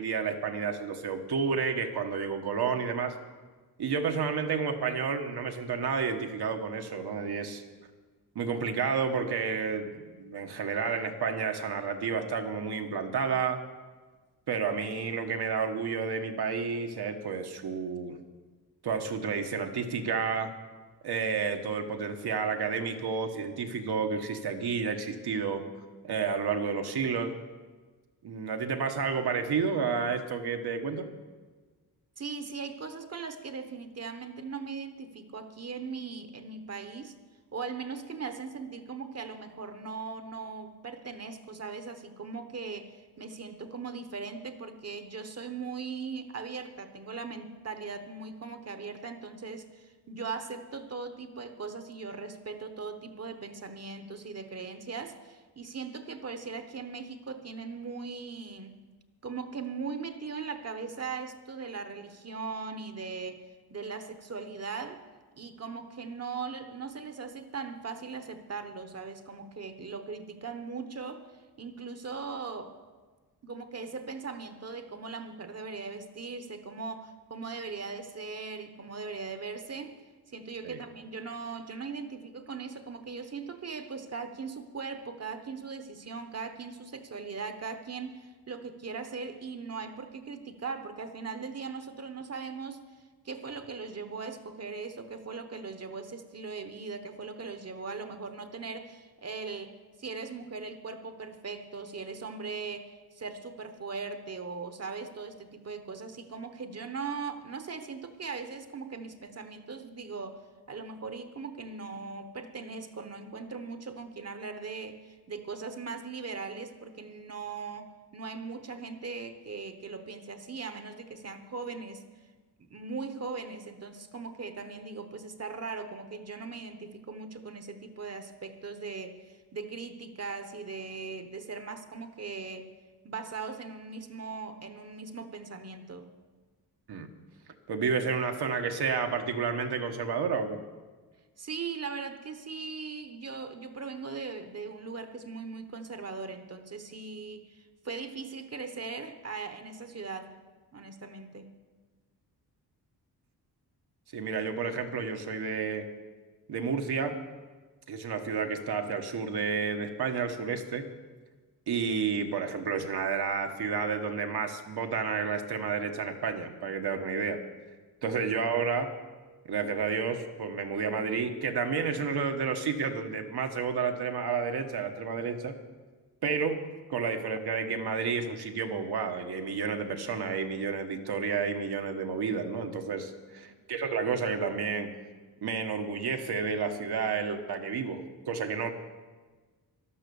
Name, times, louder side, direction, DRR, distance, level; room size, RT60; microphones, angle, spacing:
voice 1, 0.0-3.1 3.8-7.6 8.3-13.6 14.5-18.2 18.8-20.5 21.0-25.7 26.0-27.4 28.2-31.1 80.6-80.8 136.9-137.1 137.7-140.6 154.1-155.9 156.5-157.2 157.9-160.9 161.7-167.4 168.0-168.9 169.5-175.5 176.2-176.6 176.9-184.9 185.4-188.7, right 6 dB, 75° right, 6 dB, 1.4 m, -31 dB
voice 2, 32.2-37.2 37.5-58.8 59.2-63.4 63.7-65.1 65.4-72.8 73.4-80.0 80.3-92.8 93.2-110.4 110.7-122.0 122.7-132.7 133.0-136.1 141.4-150.4 150.7-151.5 183.4-183.5, right 5 dB, 40° right, 9 dB, 1.0 m, -39 dB
13.0 x 12.0 x 7.0 m, 1.4 s
wide cardioid pair, 160°, 39 cm